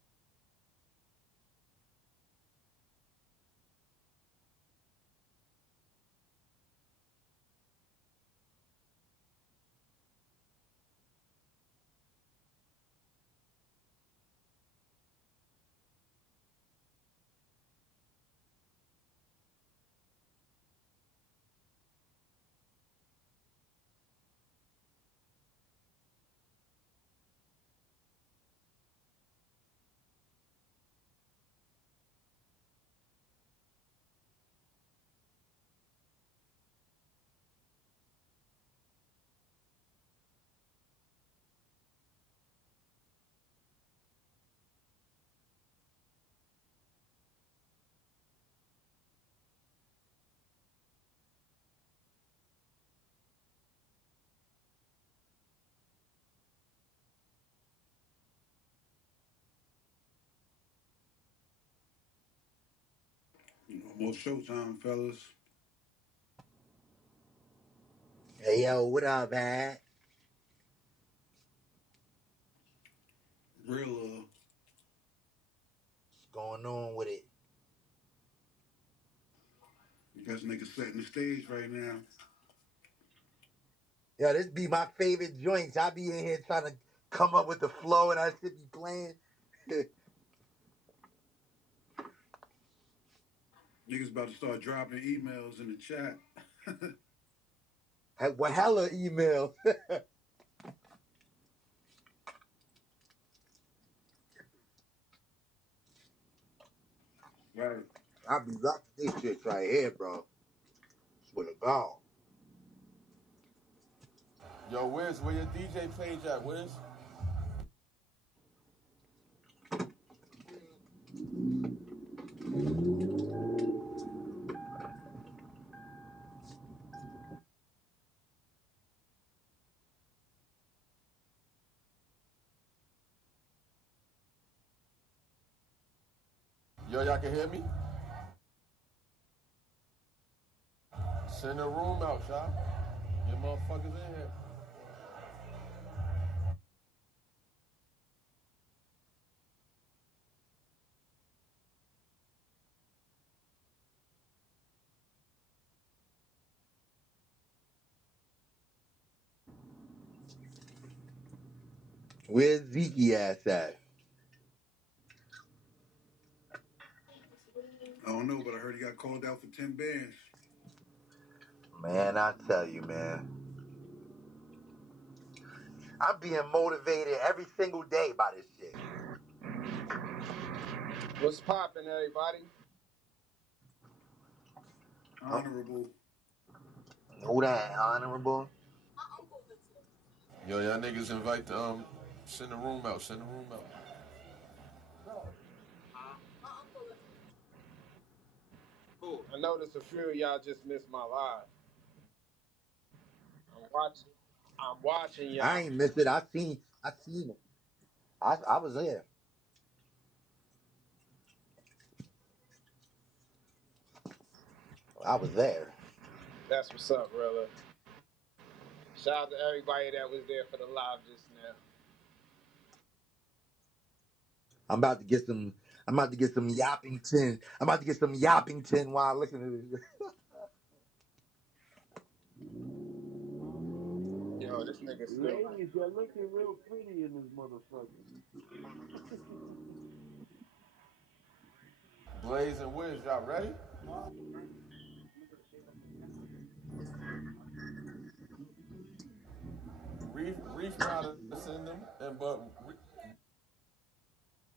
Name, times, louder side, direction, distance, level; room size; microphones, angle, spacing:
voice 1, 63.7-65.3 73.6-74.3 79.6-79.7 80.1-82.3 93.6-96.9 107.5-107.9 167.1-170.3 185.2-185.9, left 7 dB, 65° left, 0.9 m, -39 dB
voice 2, 68.3-69.8 76.3-77.2 84.2-86.8 87.1-89.1 89.7-89.8 92.0-92.1 98.2-100.0 100.6-100.7 108.2-110.2 111.3-112.0 119.7-119.9 120.5-120.7 121.1-127.4 159.5-159.9 160.1-161.1 162.3-163.8 165.3-165.4 166.8-166.9 171.7-178.8 179.9-180.0 180.5-180.7 185.3-185.4 187.1-188.5 205.4-206.6 206.8-207.3 208.2-209.0 214.0-214.2 215.0-215.7 216.1-216.2 224.7-230.5 232.4-234.9 238.5-240.2 243.9-245.1 245.8-248.1 249.4-250.2 250.8-251.3, right 2 dB, 5° right, 0.4 m, -33 dB
voice 3, 114.4-117.6 136.8-138.3 140.9-146.5 190.3-195.3 242.1-244.1 249.6-252.4, right 4 dB, 25° right, 1.0 m, -37 dB
voice 4, 178.7-182.6 187.2-188.2 193.5-194.2 194.6-194.7 195.3-196.0 197.5-198.0 198.5-198.9 199.3-201.5 203.2-204.0 204.6-205.6 214.3-214.8 216.0-218.0 218.4-221.6 234.3-235.4, right 10 dB, 50° right, 0.7 m, -38 dB
voice 5, 186.7-187.3 188.8-190.5 192.2-192.9 193.2-199.4, left 6 dB, 30° left, 0.8 m, -54 dB
voice 6, 235.1-238.0 238.9-242.3 244.3-244.6 245.1-246.4 246.8-247.5 249.8-250.0, right 11 dB, 90° right, 0.4 m, -42 dB
2.8 x 2.4 x 3.9 m
cardioid pair, 140°, 0 cm